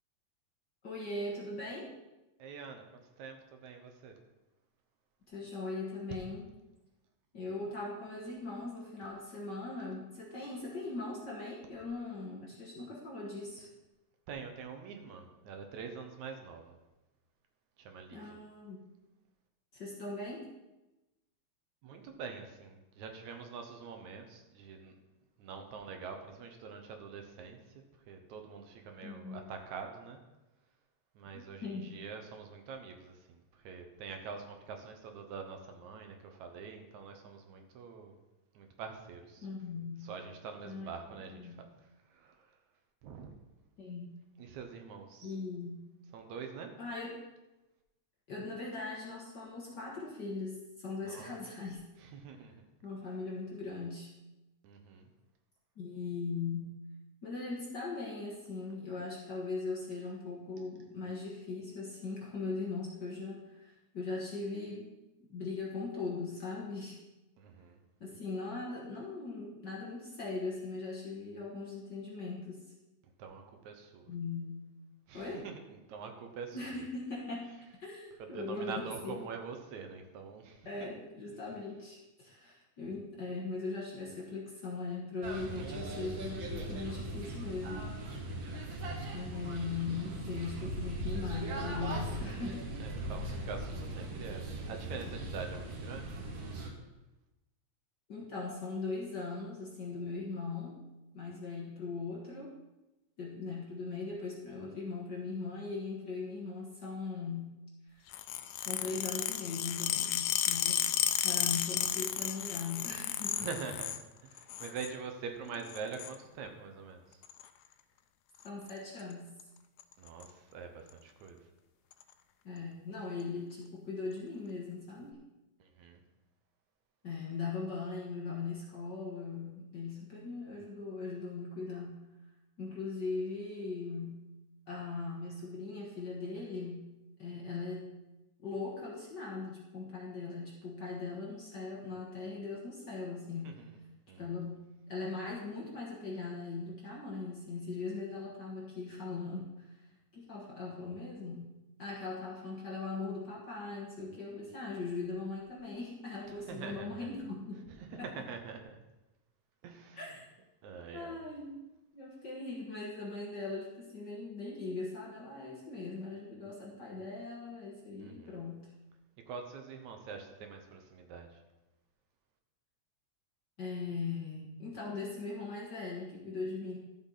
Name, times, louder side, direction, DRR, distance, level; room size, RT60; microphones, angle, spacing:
voice 1, 0.8-1.9 5.3-6.4 7.3-13.7 18.1-18.8 19.7-20.5 29.0-29.5 31.3-31.9 39.4-40.1 40.6-40.9 41.3-41.6 43.8-44.2 45.2-45.8 46.8-47.2 48.3-51.8 52.8-54.1 55.8-56.7 57.2-64.9 65.3-67.0 68.0-72.7 74.1-74.6 75.1-75.5 76.5-79.2 80.6-87.9 88.4-88.5 89.1-92.7 93.3-93.5 98.1-100.8 101.1-102.6 103.2-107.6 107.9-108.0 108.6-111.0 111.2-113.5 118.4-119.2 122.4-125.2 127.0-131.9 132.6-134.3 134.7-136.8 137.2-137.9 138.4-143.6 144.2-149.7 150.1-151.5 151.8-158.1 160.0-160.1 160.9-161.5 161.9-168.7 173.6-176.8, left 4 dB, 45° left, -4 dB, 1.6 m, -40 dB
voice 2, 2.4-4.2 14.3-16.8 17.8-18.4 21.8-25.0 25.4-30.2 31.2-38.1 38.5-39.5 40.0-41.7 42.1-42.6 43.0-43.3 44.4-45.3 46.1-46.7 51.0-51.4 52.0-52.7 54.6-55.1 67.4-67.8 73.2-74.1 75.1-76.8 78.2-80.7 85.3-85.8 88.3-88.6 92.8-96.2 113.3-117.2 120.0-121.4 125.6-126.0 143.4-143.7 144.1-144.3 156.3-157.1 157.7-158.8 159.6-160.2 160.6-161.2 168.0-168.4 169.3-171.4, right 5 dB, 75° right, 4 dB, 2.3 m, -45 dB
sound 1, 85.2-96.7, right 1 dB, 55° right, 1.6 m, -39 dB
sound 2, 108.1-114.0 114.4-114.9 115.7-116.1 117.2-117.5 118.4-118.7 119.0-119.1 119.4-119.5 119.8-120.3 120.9-121.0 121.9-122.0, left 12 dB, 80° left, 1.9 m, -33 dB
12.5 x 7.3 x 3.9 m, 1.0 s
omnidirectional pair, 3.4 m